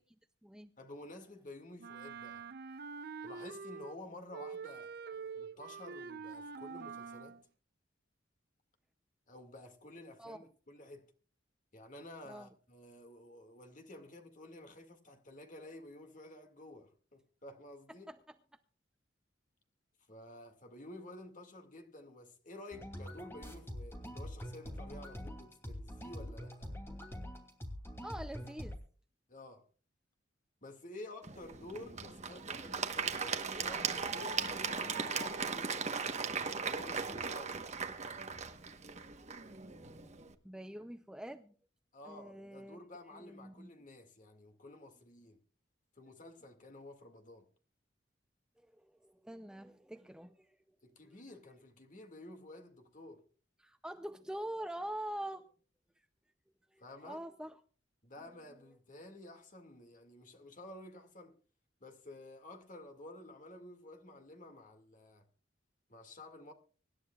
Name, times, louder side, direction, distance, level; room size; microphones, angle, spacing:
voice 1, 0.8-2.5 3.2-7.4 9.3-11.1 11.7-18.1 20.1-26.7 29.3-29.7 30.6-36.0 36.7-37.6 41.9-45.4 46.0-47.5 50.8-53.2 56.8-57.2 58.0-61.4 61.8-65.3 65.9-66.5, left 1 dB, 40° left, 2.2 m, -51 dB
Wind instrument woodwind instrument, 1.8-4.0 4.3-7.4, right 5 dB, 55° right, 0.6 m, -45 dB
sound 1, 22.7-28.7, equal, 15° left, 2.8 m, -45 dB
voice 2, 28.0-28.8 39.4-40.0 40.4-41.5 42.0-42.8 43.1-43.7 48.6-50.6 51.0-51.4 53.6-55.5 56.7-57.6 58.1-58.2, right 1 dB, 5° right, 0.5 m, -45 dB
Applause / Crowd, 31.2-40.3, right 5 dB, 35° right, 1.2 m, -38 dB
25.0 x 11.5 x 2.4 m
head